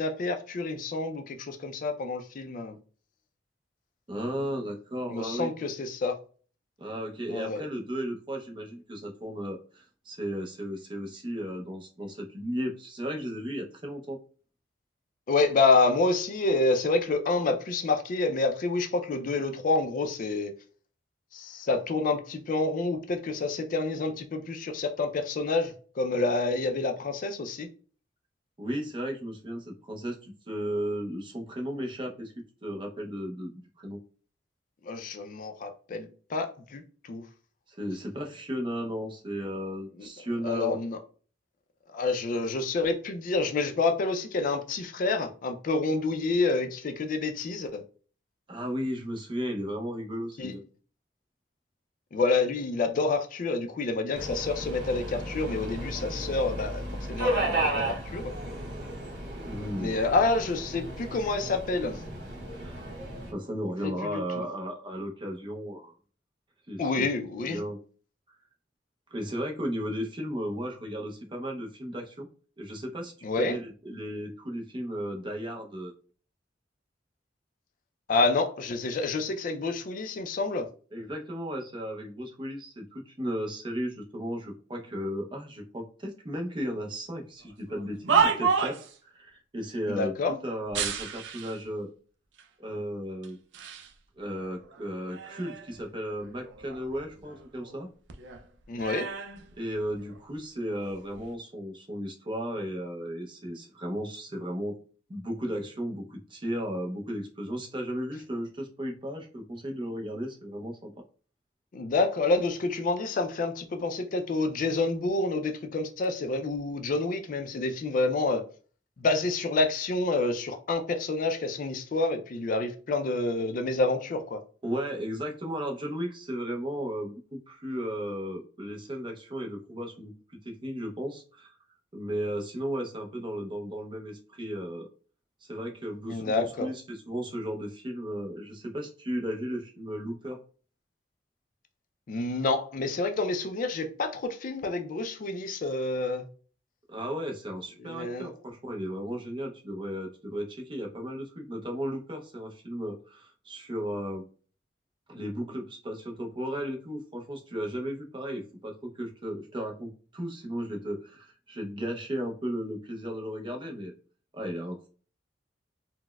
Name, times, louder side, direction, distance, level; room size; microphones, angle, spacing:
voice 1, 0.0-2.8 5.1-6.2 7.3-7.6 15.3-20.5 21.3-27.7 34.8-37.2 40.0-40.1 40.4-41.0 41.9-47.8 50.4-50.5 52.1-56.8 57.1-58.3 59.8-62.0 63.8-64.4 66.8-67.6 73.2-73.6 78.1-80.7 89.9-90.4 98.7-99.1 111.7-118.4 119.0-124.4 136.1-136.7 142.1-146.3 147.8-148.3, left 3 dB, 45° left, 0.4 m, -28 dB
voice 2, 4.1-5.5 6.8-14.2 28.6-32.3 32.6-34.0 37.7-40.8 48.5-50.6 59.4-60.0 62.4-62.8 63.3-65.9 66.7-67.1 67.5-67.8 69.1-72.3 72.6-75.9 80.9-90.1 90.4-91.9 92.6-93.4 94.2-97.9 99.6-104.7 105.1-110.9 124.6-130.1 130.4-131.5 131.9-134.9 135.4-140.4 146.9-154.2 155.1-163.9 164.3-164.9, equal, 25° right, 0.6 m, -35 dB
Subway metro underground, 54.2-63.3, right 1 dB, 65° right, 1.2 m, -34 dB
sound 1, 87.7-89.0 90.7-91.6 92.4-92.5 93.2-93.9 94.3-95.8 96.2-97.8 98.1-100.2 101.0-101.3, right 6 dB, 80° right, 0.4 m, -31 dB
4.0 x 2.1 x 2.2 m
head